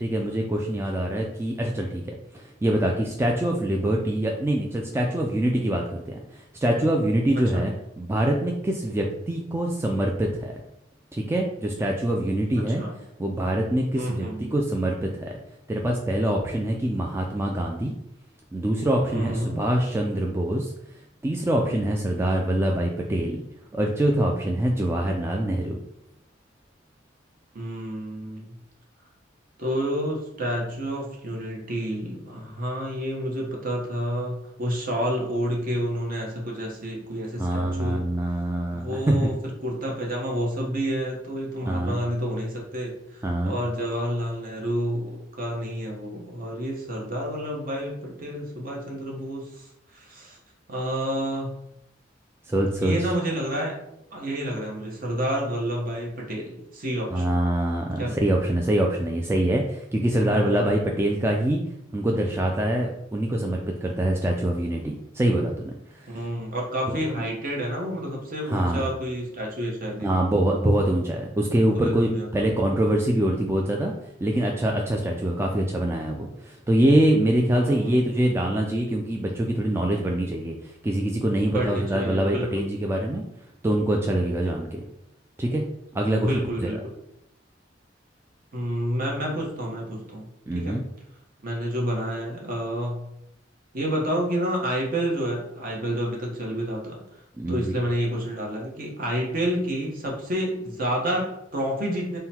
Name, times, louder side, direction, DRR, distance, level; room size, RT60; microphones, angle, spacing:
voice 1, 0.0-10.6 11.1-12.8 13.2-15.4 15.7-17.9 18.5-20.7 21.2-23.4 23.7-25.8 37.4-39.3 41.7-42.0 43.2-43.6 52.4-53.1 57.1-61.6 61.9-66.3 66.9-67.1 68.4-68.9 70.0-73.9 74.2-83.2 83.6-84.8 85.4-85.6 85.9-86.7 90.5-90.8 97.4-97.7, right 1 dB, 15° right, 0 dB, 0.3 m, -24 dB
voice 2, 13.9-14.6 19.1-19.6 27.5-28.5 29.6-38.1 38.7-39.3 39.6-50.4 50.7-51.5 52.8-53.8 54.1-57.3 58.0-58.2 60.2-60.7 66.1-70.2 71.6-72.5 77.5-77.9 81.4-82.5 86.2-86.8 88.5-90.3 90.5-90.8 91.4-93.0 93.7-97.0 97.5-102.2, equal, 50° right, -1 dB, 1.0 m, -29 dB
3.7 x 2.2 x 4.3 m, 0.81 s
head